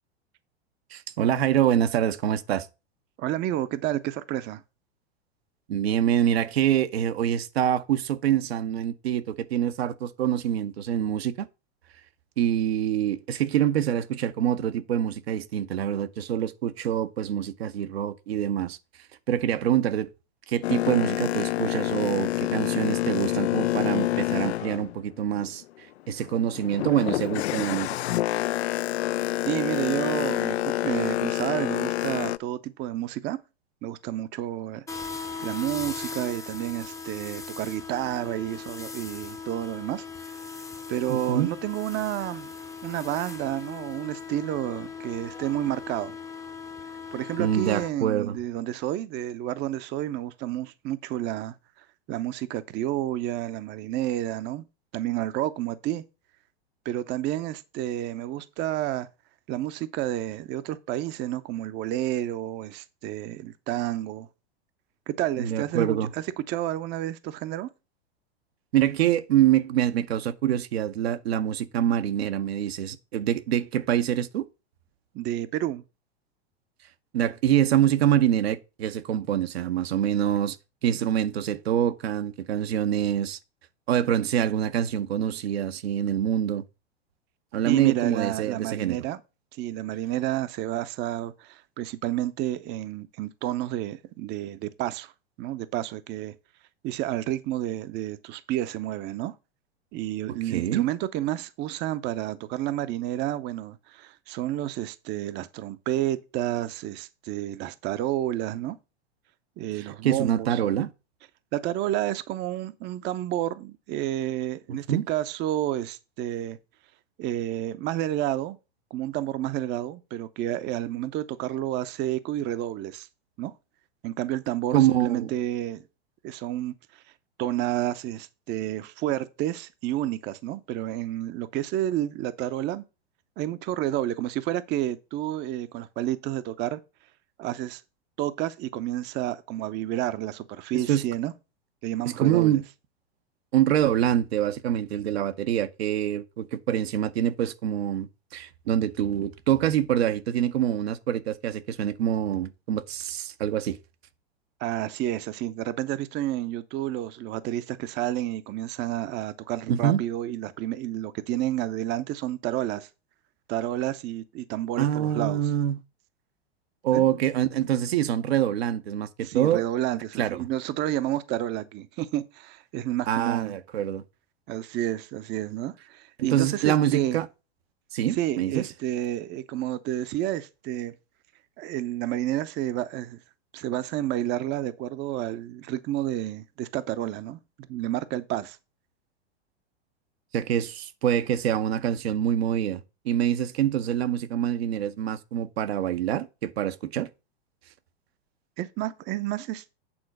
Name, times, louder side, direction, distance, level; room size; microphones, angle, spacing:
voice 1, 0.9-2.7 5.7-11.5 12.4-18.8 19.3-20.1 20.5-25.6 26.1-27.9 41.1-41.5 47.4-48.4 65.4-66.1 68.7-74.5 77.1-80.6 80.8-83.4 83.9-86.6 87.5-89.0 100.5-100.9 109.8-110.9 114.9-115.1 124.7-125.3 140.9-141.0 142.2-142.6 143.5-153.8 159.7-160.0 164.8-165.8 166.8-169.6 170.2-170.4 173.1-174.0 176.2-177.3 177.9-178.7 190.3-192.8 193.0-197.1, right 11 dB, 70° right, 0.8 m, -25 dB
voice 2, 3.2-4.6 29.5-30.6 30.8-33.4 33.8-40.1 40.9-42.5 42.8-46.2 47.1-51.6 52.1-54.6 54.9-56.0 56.8-59.1 59.5-64.3 65.1-67.7 75.1-75.8 87.6-89.2 89.6-95.1 95.4-96.3 96.8-99.3 99.9-108.8 109.6-110.6 111.5-116.6 117.2-118.6 118.9-123.1 123.4-123.5 124.0-125.8 126.2-127.0 127.4-132.8 133.4-136.8 137.4-137.8 138.2-141.3 141.8-142.6 154.6-162.9 163.5-165.4 166.9-167.1 169.2-173.5 174.5-177.2 178.1-180.9 181.6-183.2 183.5-188.6 198.6-199.7, right 13 dB, 35° right, 0.6 m, -30 dB
Boat Water vehicle, 20.6-25.6 26.1-32.4, left 15 dB, 80° left, 0.5 m, -27 dB
sound 1, 34.9-47.9, left 5 dB, 10° left, 0.7 m, -39 dB
8.7 x 3.8 x 6.4 m
hypercardioid pair, 110°, 32 cm